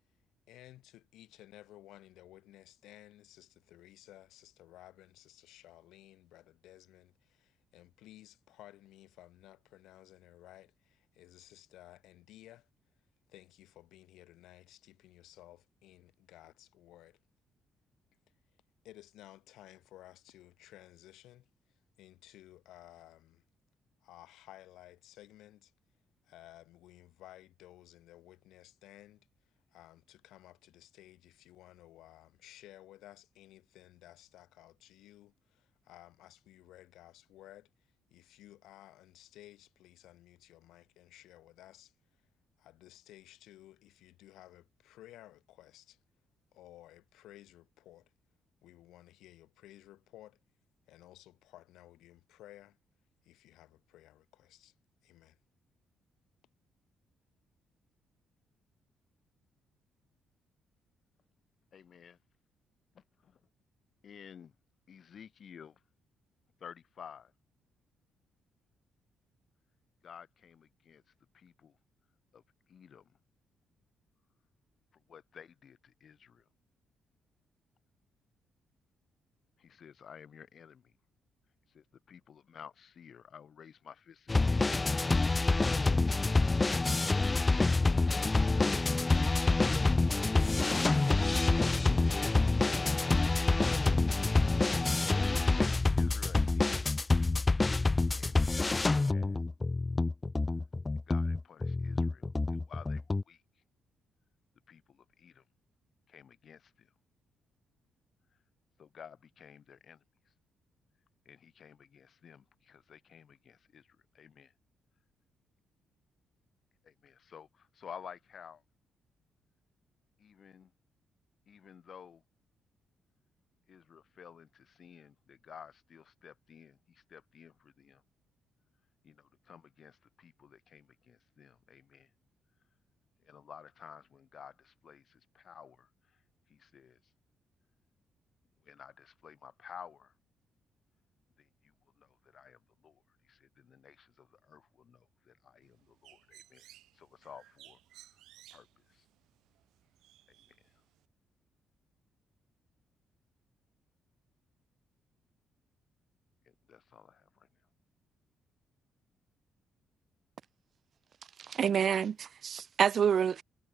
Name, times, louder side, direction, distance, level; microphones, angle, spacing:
voice 1, 0.5-12.7 13.3-17.2 18.8-23.4 24.0-25.7 26.2-29.3 29.7-42.2 42.6-46.0 46.5-48.1 48.6-50.4 50.9-52.8 53.2-54.7 55.0-55.4, left 15 dB, 90° left, 4.7 m, -56 dB
voice 2, 61.7-62.2 62.9-63.5 64.0-64.6 64.9-65.8 66.6-67.3 70.0-71.8 72.3-73.2 74.9-76.5 79.6-80.9 81.7-85.0 95.9-96.9 98.2-99.4 101.1-103.6 104.7-105.5 106.1-106.9 108.3-108.4 108.8-110.3 111.3-114.5 116.8-118.6 120.2-120.7 121.5-122.2 123.7-128.0 129.0-132.1 133.2-137.1 138.6-140.2 141.4-148.2 148.5-149.1 150.3-150.8 156.4-157.5, left 7 dB, 55° left, 3.6 m, -54 dB
sound 1, 84.3-103.2, left 3 dB, 20° left, 0.4 m, -27 dB
Bird, 145.6-151.1, right 14 dB, 85° right, 3.0 m, -60 dB
voice 3, 161.5-163.4, right 8 dB, 55° right, 0.4 m, -28 dB
cardioid pair, 90°, 0 cm